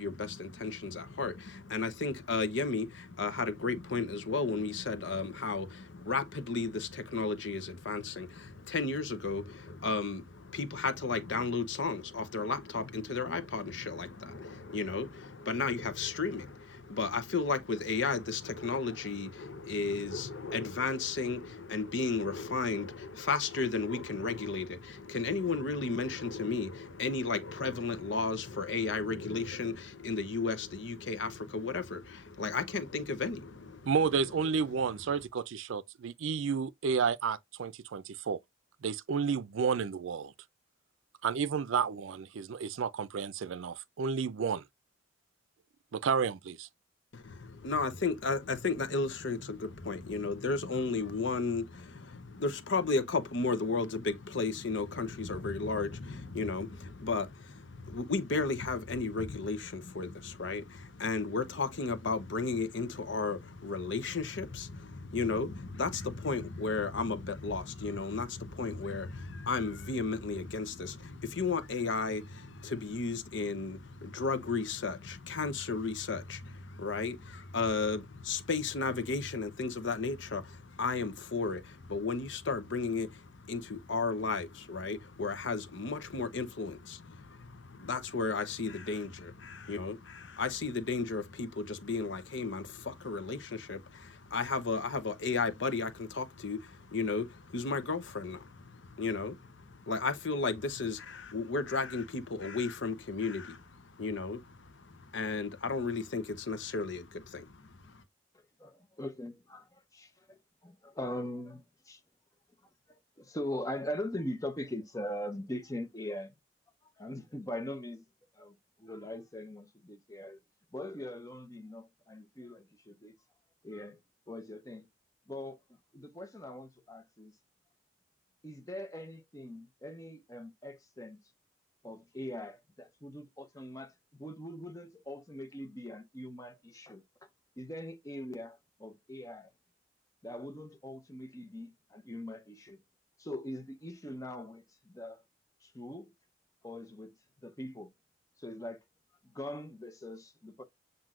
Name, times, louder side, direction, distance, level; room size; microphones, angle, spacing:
voice 1, 0.0-33.9 47.1-107.9, left 4 dB, 75° left, 0.8 m, -34 dB
voice 2, 33.8-38.4 38.8-40.3 41.2-44.6 45.9-46.7, right 6 dB, 90° right, 0.4 m, -31 dB
voice 3, 109.0-112.0 112.9-116.4 116.8-118.0 118.3-120.4 120.7-123.2 123.6-124.0 124.3-124.9 125.3-125.6 125.9-127.3 128.4-131.2 131.8-137.3 137.6-139.5 140.2-142.8 143.2-145.2 145.6-146.1 146.6-147.9 148.4-148.8 149.2-150.6, left 1 dB, 15° left, 0.8 m, -42 dB
7.3 x 2.7 x 2.4 m
head